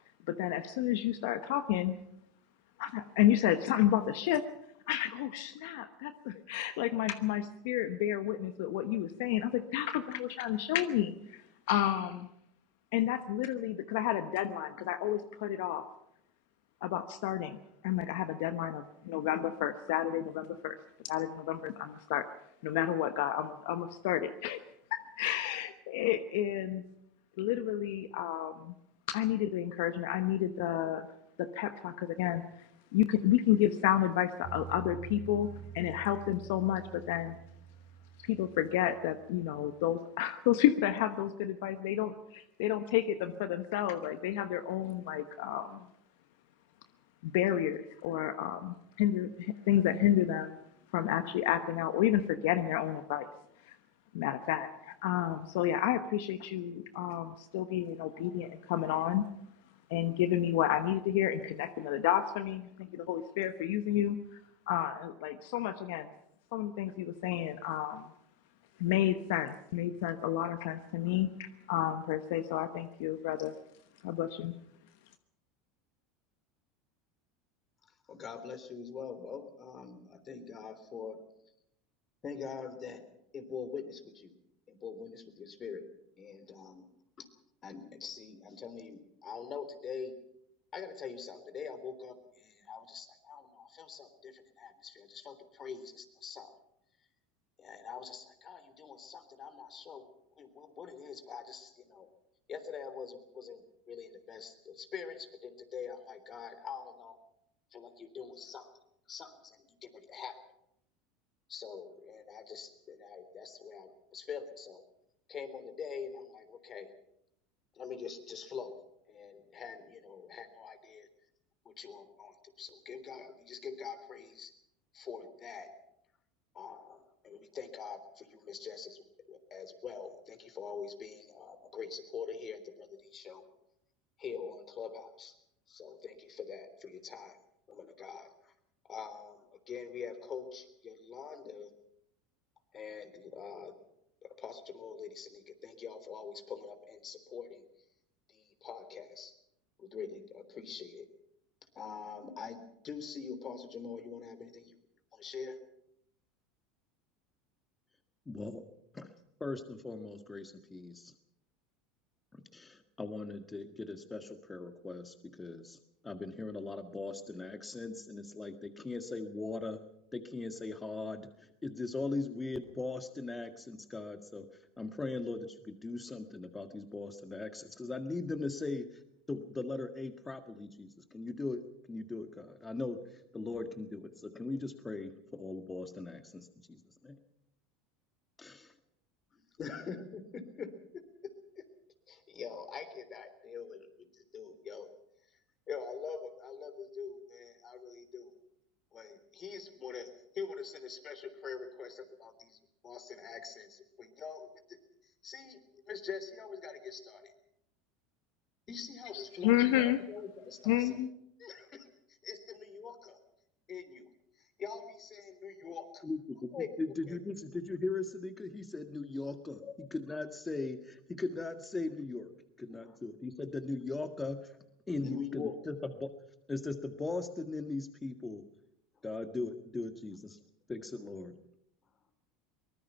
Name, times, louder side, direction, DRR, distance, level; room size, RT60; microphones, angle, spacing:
voice 1, 0.3-1.9 2.8-4.4 4.9-11.4 11.7-12.3 12.9-15.8 16.8-17.6 17.8-20.8 21.0-22.2 22.6-24.6 24.9-26.8 27.4-28.7 29.1-31.1 31.4-32.4 32.9-35.5 35.7-37.4 38.2-45.8 47.2-50.6 50.9-53.3 53.7-53.8 54.1-59.2 59.9-64.2 64.7-66.1 66.5-68.1 68.8-73.5 74.0-74.5 209.1-210.0 210.7-211.1, left 12 dB, 75° left, 11 dB, 1.0 m, -31 dB
sound 1, 34.4-40.0, right 9 dB, 55° right, 4.0 m, -47 dB
voice 2, 78.1-81.2 82.2-83.0 83.3-84.4 84.7-85.9 86.2-86.8 87.2-87.3 87.6-90.1 90.7-96.6 97.6-100.1 100.4-102.1 102.5-107.2 107.7-108.7 109.1-110.4 111.5-114.8 115.3-116.9 117.7-118.8 119.1-121.1 121.7-124.5 124.9-125.7 126.5-133.5 134.2-135.3 135.7-137.4 137.7-138.5 138.9-141.7 142.7-143.7 144.2-147.6 148.3-149.3 149.8-151.1 151.8-154.8 155.1-155.6 189.3-191.6 192.1-194.9 195.7-198.3 198.9-204.8 205.0-207.3 208.7-211.0 211.4-211.9 212.2-213.2 213.7-214.1 214.4-216.0 216.5-216.7 217.1-217.2 219.6-219.7 225.0-225.6, left 6 dB, 35° left, 10 dB, 3.5 m, -44 dB
voice 3, 158.3-158.6 158.9-159.1 159.4-161.1 162.3-165.8 166.0-169.8 170.1-174.5 174.8-179.0 179.3-187.2 188.4-188.7 216.0-222.3 222.6-224.6 224.9-226.1 226.5-228.4 229.0-230.4 230.7-231.4, left 3 dB, 15° left, 7 dB, 1.8 m, -39 dB
23.5 x 19.5 x 5.8 m, 0.77 s
hypercardioid pair, 90°, 0 cm